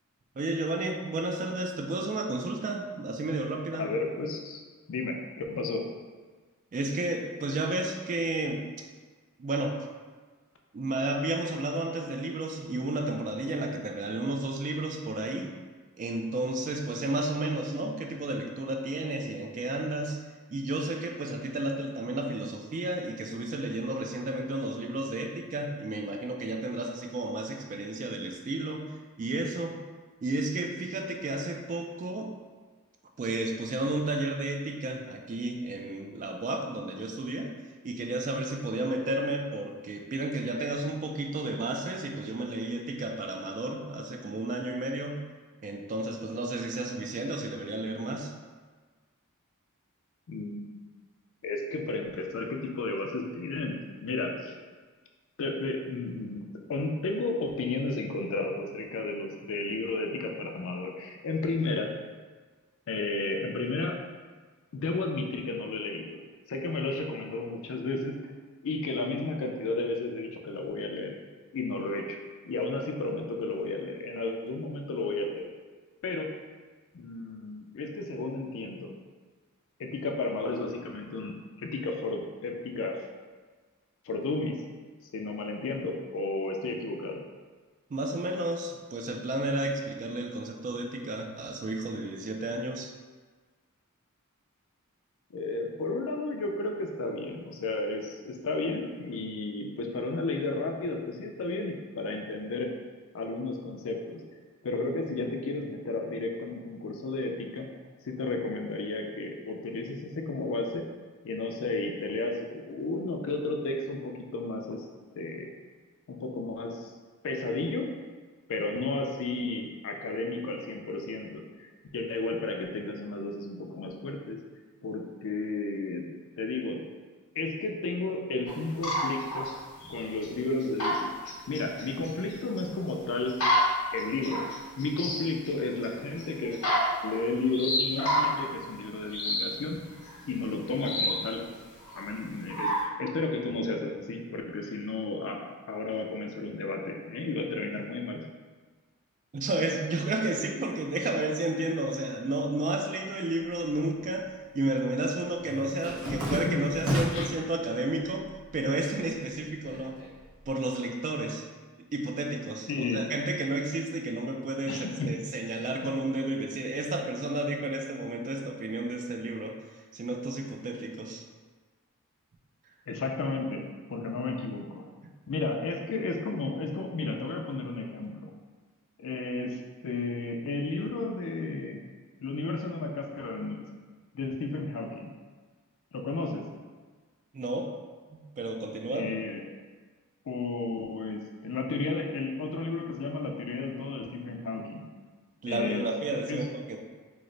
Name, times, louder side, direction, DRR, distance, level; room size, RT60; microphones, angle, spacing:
voice 1, 0.4-3.9 6.7-8.6 9.4-9.8 10.7-15.5 16.0-20.2 20.5-28.9 29.2-29.8 30.2-32.3 33.2-37.5 37.8-45.2 45.6-48.3 87.9-92.9 149.3-154.3 154.5-158.3 158.5-160.0 160.5-161.4 161.8-169.6 169.9-171.2 187.3-187.7 188.1-189.1 195.4-196.8, right 2 dB, 35° right, 3 dB, 0.3 m, -32 dB
voice 2, 3.8-4.6 4.9-5.9 50.3-50.8 51.4-54.6 55.4-56.4 56.7-61.9 62.9-63.9 64.7-66.2 66.5-68.3 68.6-71.1 71.5-72.2 72.4-75.4 76.0-76.3 76.9-78.9 79.8-83.0 84.1-84.6 85.0-87.2 95.3-102.7 103.1-104.2 104.6-107.7 108.0-110.8 111.2-114.8 115.1-115.5 116.1-116.9 117.2-117.9 118.5-124.4 124.8-126.0 126.4-126.8 127.4-129.5 129.9-133.4 133.9-136.6 137.0-139.8 140.2-141.4 141.9-148.2 156.3-156.6 157.1-157.3 162.7-163.0 164.7-165.2 172.9-173.6 173.9-174.8 175.3-178.3 179.0-181.8 182.2-183.7 184.1-185.1 185.9-186.4 188.9-189.4 190.3-194.9 195.4-195.9 196.3-196.5, left 3 dB, 65° left, 3 dB, 0.4 m, -33 dB
sound 1, 128.5-131.0 131.3-132.6 133.3-135.1 135.4-135.5 135.8-135.9 136.2-136.3 136.5-137.1 137.5-138.4 139.1-139.4 139.9-140.2 140.6-141.1 141.8-142.0 142.5-142.8, equal, 90° left, 0.9 m, -28 dB
sound 2, 153.5-154.3 154.6-157.4 157.9-158.5 158.8-160.5, equal, 70° right, 0.8 m, -34 dB
3.1 x 2.0 x 3.8 m, 1.4 s
head